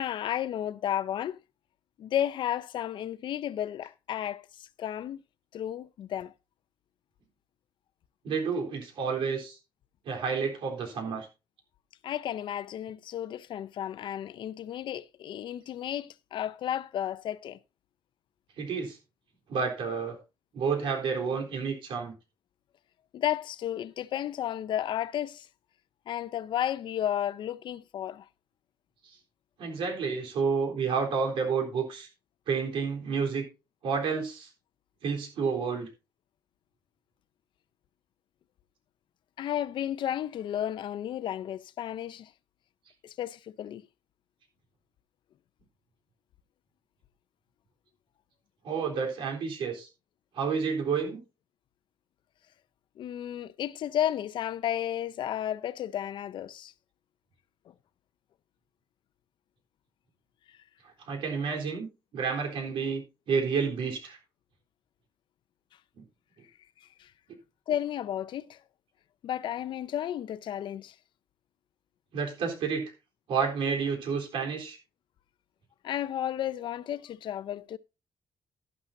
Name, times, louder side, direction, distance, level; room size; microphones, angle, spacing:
voice 1, 0.0-1.4 2.0-5.2 5.5-6.3 12.0-17.6 23.1-25.5 26.1-28.3 39.4-42.3 43.0-43.8 53.0-56.7 57.7-57.8 66.8-67.1 67.7-68.6 69.2-70.9 75.8-77.8, left 11 dB, 65° left, 0.6 m, -33 dB
voice 2, 8.2-9.6 10.1-11.3 18.6-19.0 19.5-20.2 20.5-22.2 29.0-29.2 29.6-32.1 32.5-33.4 33.8-34.5 35.0-35.9 48.6-49.9 50.3-51.2 61.1-64.2 66.0-66.1 72.1-72.9 73.3-74.8, right 5 dB, 80° right, 3.8 m, -30 dB
12.0 x 11.5 x 2.7 m
cardioid pair, 160°, 9 cm